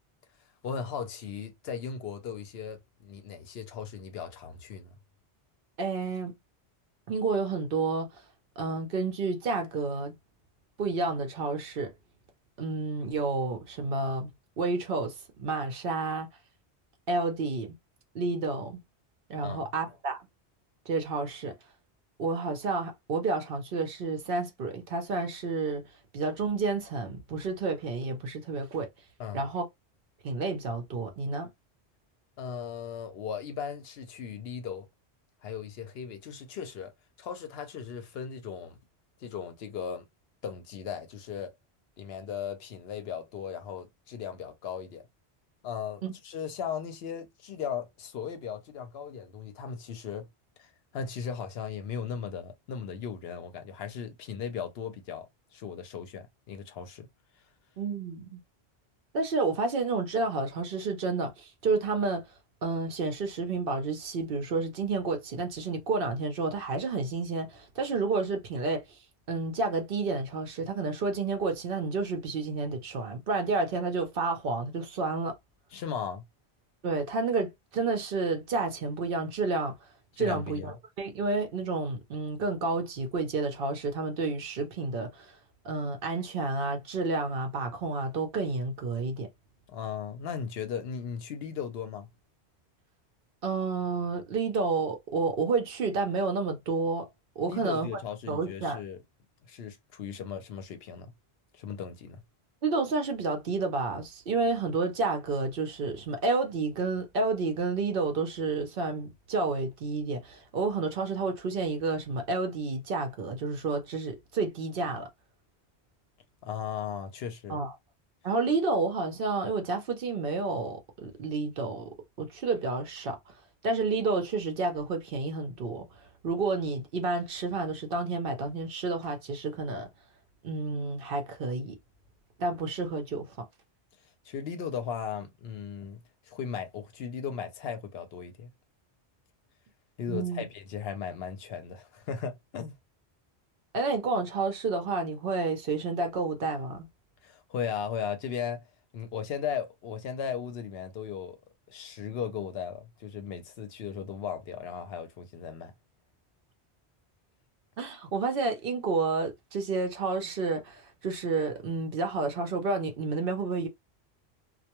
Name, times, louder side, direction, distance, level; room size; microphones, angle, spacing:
voice 1, 0.6-4.9 19.4-19.6 29.2-29.4 32.4-34.9 35.4-36.9 37.2-38.8 39.2-40.0 40.4-41.5 42.0-45.1 45.6-50.3 50.6-55.3 55.5-57.1 75.7-76.2 80.1-80.7 89.7-92.1 97.5-99.0 99.5-101.1 101.5-102.2 116.4-117.6 134.2-136.0 136.3-138.5 140.0-142.7 147.2-148.6 148.9-151.4 151.7-155.7, left 7 dB, 70° left, 0.8 m, -37 dB
voice 2, 5.8-6.4 7.1-8.2 8.6-10.2 10.8-11.9 12.6-14.3 14.6-16.3 17.1-17.8 18.1-18.8 19.3-20.2 20.9-21.5 22.2-25.8 26.1-28.9 29.3-29.6 30.2-31.5 46.0-46.1 57.8-58.4 59.1-62.2 62.6-69.0 69.3-75.3 76.8-79.7 80.2-85.4 85.6-89.3 93.4-97.1 97.4-98.0 98.3-98.8 102.6-115.1 117.5-117.7 118.2-121.9 122.2-123.2 123.6-125.9 126.2-129.9 130.4-131.8 132.4-133.3 140.1-140.4 143.7-146.9 157.8-163.7, right 3 dB, 60° right, 0.8 m, -30 dB
2.3 x 2.2 x 2.8 m
omnidirectional pair, 1.1 m